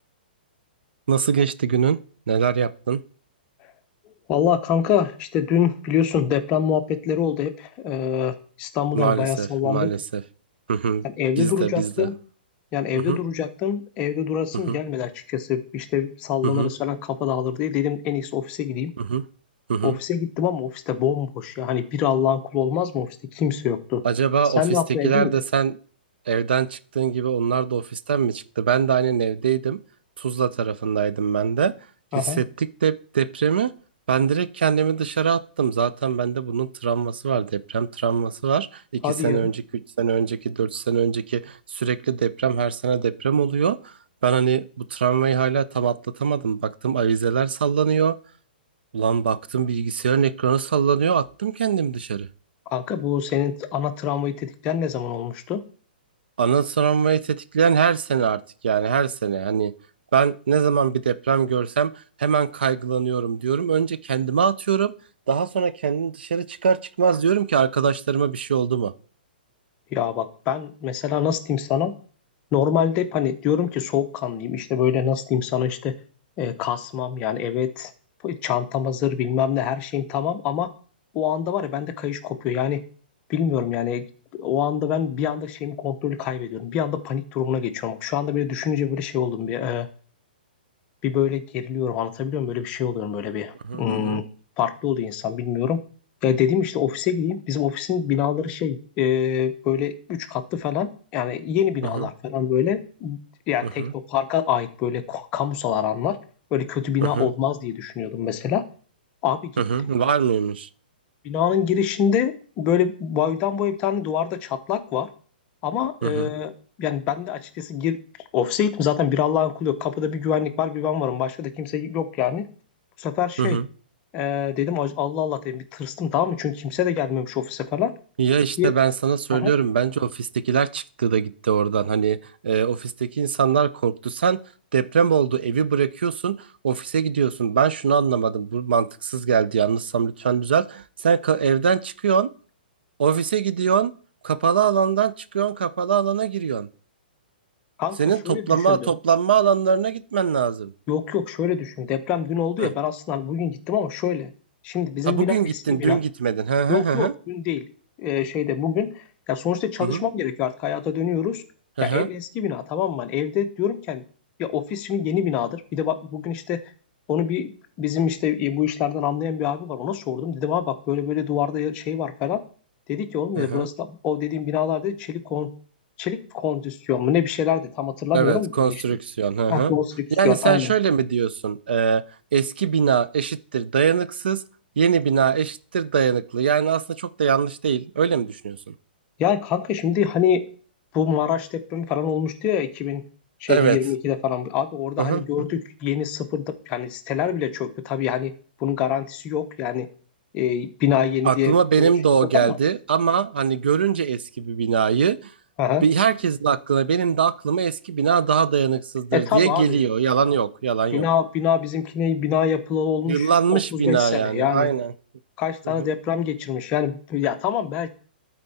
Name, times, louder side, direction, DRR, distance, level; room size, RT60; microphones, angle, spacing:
voice 1, 1.1-2.0 2.3-3.0 8.9-10.2 10.7-11.1 11.4-12.1 12.9-13.2 14.7-14.8 16.4-16.7 19.0-19.2 19.7-20.0 24.0-24.8 25.0-25.7 26.3-29.8 30.2-31.7 32.1-33.7 34.1-39.6 40.0-43.8 44.2-48.2 48.9-52.3 56.4-59.7 60.1-61.9 62.2-64.9 65.3-68.9 93.7-94.2 101.9-102.1 103.8-103.9 107.0-107.3 109.6-110.7 116.0-116.3 123.4-123.7 128.2-132.2 132.4-134.4 134.7-136.4 136.6-142.3 143.0-143.9 144.2-146.7 148.0-150.7 152.6-152.7 155.1-157.1 159.8-160.0 161.8-162.1 173.4-173.7 178.1-179.7 180.2-182.0 182.3-184.4 184.8-188.7 193.5-193.8 195.0-195.2 201.2-205.2 205.8-211.1 213.1-214.9 215.7-215.9, right 7 dB, 85° right, 16 dB, 0.5 m, -22 dB
voice 2, 4.3-9.9 11.0-12.1 12.7-18.9 19.8-24.0 24.4-25.3 32.1-32.4 39.0-39.5 52.7-55.6 69.9-71.9 72.5-76.0 76.4-77.9 78.2-80.7 81.1-82.8 83.3-89.9 91.0-94.2 94.6-95.8 96.2-103.2 103.5-106.2 106.5-108.7 109.2-109.6 111.2-115.1 115.6-116.5 116.8-118.0 118.3-122.5 123.0-123.6 124.1-127.9 128.6-128.7 129.3-129.5 147.8-148.0 148.2-148.9 150.9-154.3 154.6-156.0 156.7-157.7 158.0-161.4 161.8-164.0 164.4-166.6 167.1-172.4 172.9-175.5 176.0-178.8 179.5-180.7 189.2-190.5 190.9-193.0 193.4-198.3 198.6-199.9 200.3-201.9 202.3-202.6 205.6-205.9 209.1-209.8 210.9-214.7 215.4-217.9, left 9 dB, 20° left, 8 dB, 0.6 m, -25 dB
12.0 x 4.4 x 4.1 m, 0.42 s
hypercardioid pair, 165°, 5 cm